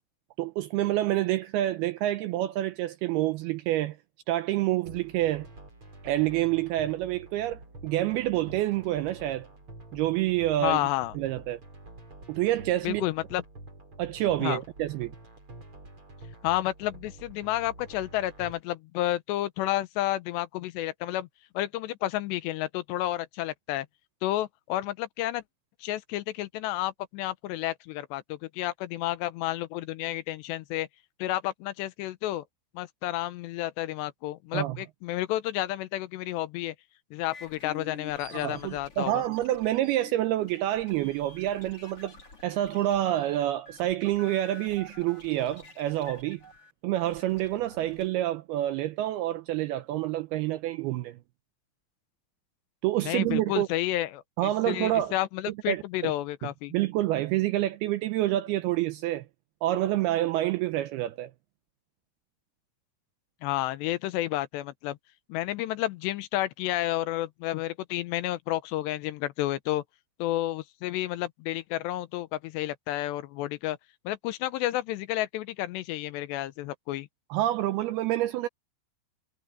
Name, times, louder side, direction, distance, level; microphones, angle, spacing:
voice 1, 0.4-4.0 4.3-5.5 6.0-9.5 9.9-10.8 11.2-11.6 12.3-13.0 14.0-15.1 34.5-34.8 38.3-42.1 42.4-46.4 46.8-51.2 52.8-53.7 54.4-55.1 55.7-56.1 56.7-59.3 59.6-61.3 77.3-78.5, right 14 dB, 90° right, 2.3 m, -28 dB
sound 1, 4.8-18.6, right 2 dB, 30° right, 8.1 m, -48 dB
voice 2, 10.6-11.1 12.8-13.4 14.4-14.6 16.4-21.3 21.5-23.9 24.2-25.4 25.8-30.9 31.2-32.4 32.7-36.8 37.1-39.2 53.0-56.7 63.4-65.0 65.3-69.8 70.2-73.8 74.0-77.1, left 15 dB, 80° left, 2.9 m, -31 dB
sound 2, 37.3-48.1, left 3 dB, 30° left, 5.8 m, -49 dB
omnidirectional pair, 5.2 m